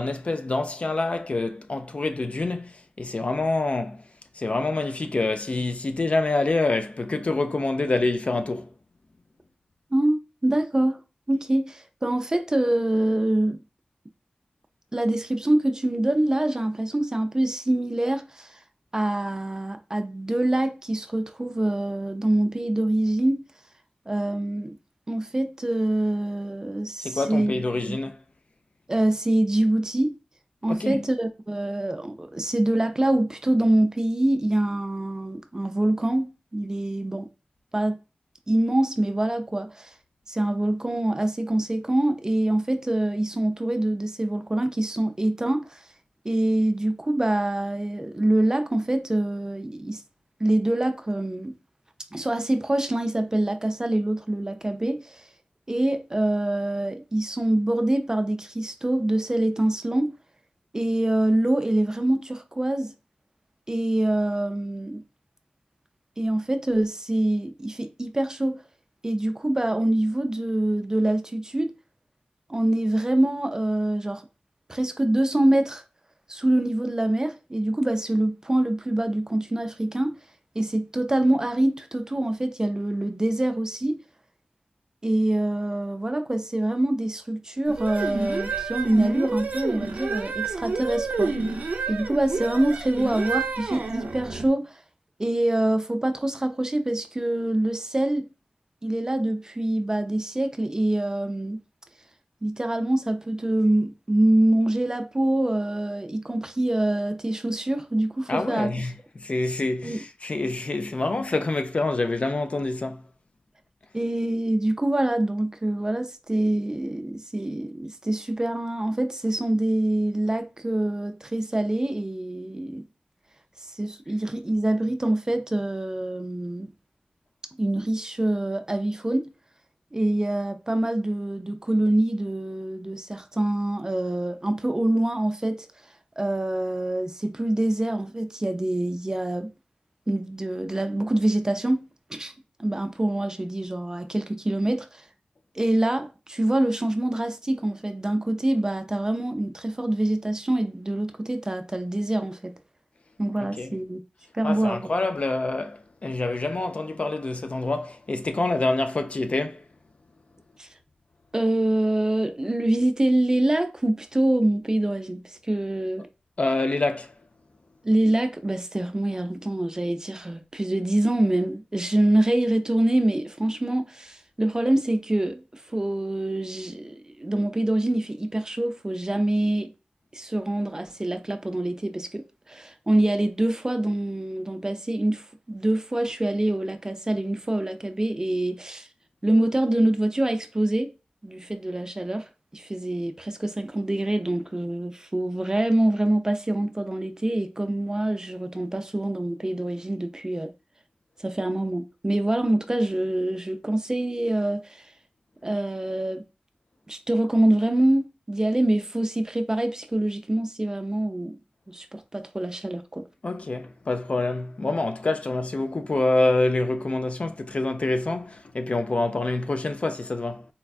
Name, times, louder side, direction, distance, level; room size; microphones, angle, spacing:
voice 1, 0.0-4.1 4.3-8.7 27.0-28.2 30.7-31.0 108.3-113.1 153.4-153.7 154.4-159.7 166.4-167.1 213.2-220.5, left 2 dB, 50° left, 0.4 m, -26 dB
voice 2, 9.9-11.0 11.3-13.6 14.9-18.6 18.9-23.4 24.1-24.8 25.1-27.6 27.9-28.0 28.9-30.2 30.6-37.3 37.7-38.0 38.5-39.9 40.3-45.8 46.2-50.0 50.4-51.5 52.1-55.3 55.7-60.1 60.7-62.9 63.7-65.0 66.2-68.6 69.0-71.7 72.5-74.2 74.7-75.8 76.3-80.2 80.6-84.0 85.0-91.3 91.9-94.8 95.2-98.3 98.8-101.6 102.4-108.7 109.8-110.0 113.9-122.9 123.7-126.7 127.6-129.3 129.9-135.7 136.2-139.5 140.1-141.8 142.1-142.3 142.6-145.0 145.6-152.5 153.2-154.0 154.3-154.9 160.6-160.7 161.3-166.1 167.8-179.7 180.1-188.9 189.2-190.9 191.2-200.5 201.2-204.9 205.4-206.2 206.9-211.4 211.7-213.1, right 1 dB, 25° right, 0.4 m, -25 dB
sound 1, 87.7-94.5, right 4 dB, 80° right, 0.5 m, -29 dB
4.1 x 2.3 x 2.3 m
wide cardioid pair, 85°, 3 cm